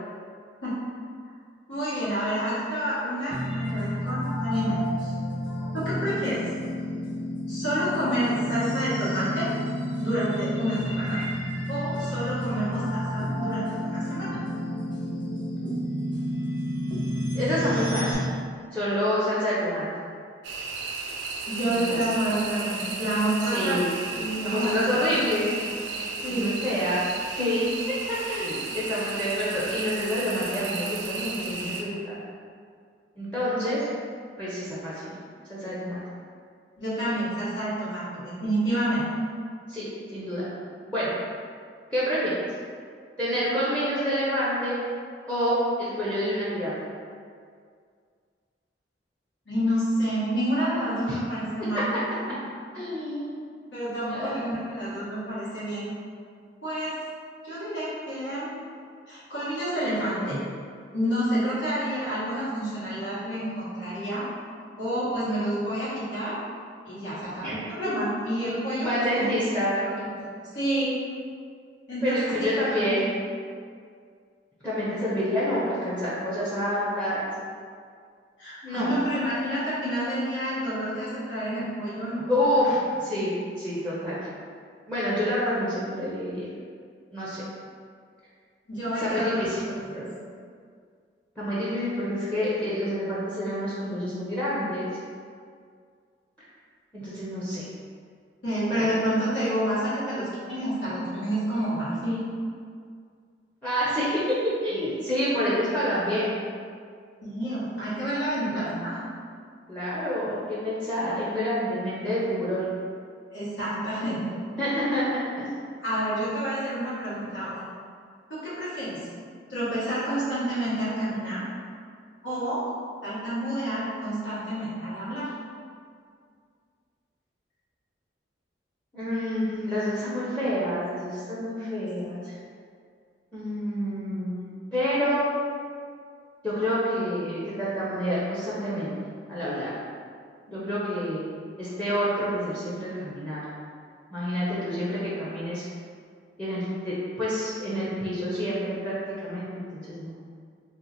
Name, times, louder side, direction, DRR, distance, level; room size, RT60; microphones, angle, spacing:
voice 1, 1.7-5.1 5.7-6.4 7.5-9.5 10.0-11.2 11.7-14.4 21.4-23.8 24.2-25.1 26.2-26.5 36.8-39.0 49.5-51.9 52.2-52.3 53.7-55.9 56.6-57.0 57.4-58.5 59.1-60.4 60.9-64.2 64.8-66.4 66.8-69.3 69.5-69.9 70.2-71.0 71.9-72.9 78.4-82.2 88.7-90.0 98.4-102.2 107.2-109.1 113.3-114.4 115.8-117.6 118.3-119.0 119.5-121.4 122.2-122.6 123.0-125.3, right 1 dB, 85° left, -10 dB, 1.5 m, -29 dB
sound 1, 3.3-18.1, equal, 30° left, 1.0 m, -30 dB
voice 2, 17.3-18.2 18.7-19.8 21.6-22.0 23.5-24.0 24.4-25.5 26.3-27.1 27.4-32.2 33.2-33.9 34.4-35.2 35.5-36.0 39.7-40.5 40.9-41.2 41.9-42.4 43.2-44.8 45.3-46.7 51.1-51.2 51.7-51.8 52.7-53.4 54.0-54.4 67.4-67.5 67.8-67.9 68.8-69.8 72.0-73.1 74.6-77.3 78.6-79.0 82.3-84.2 84.9-86.5 87.1-87.4 89.0-89.6 91.4-94.9 96.9-97.6 98.8-98.9 103.6-106.4 109.7-112.7 114.6-115.5 128.9-132.4 133.3-135.3 136.4-138.9 139.3-139.7 140.5-141.2 141.6-143.4 144.1-145.6 146.4-150.2, equal, 10° left, -9 dB, 0.6 m, -28 dB
sound 2, 20.4-31.8, right 4 dB, 85° right, 0.4 m, -34 dB
2.8 x 2.5 x 4.0 m, 2.1 s
head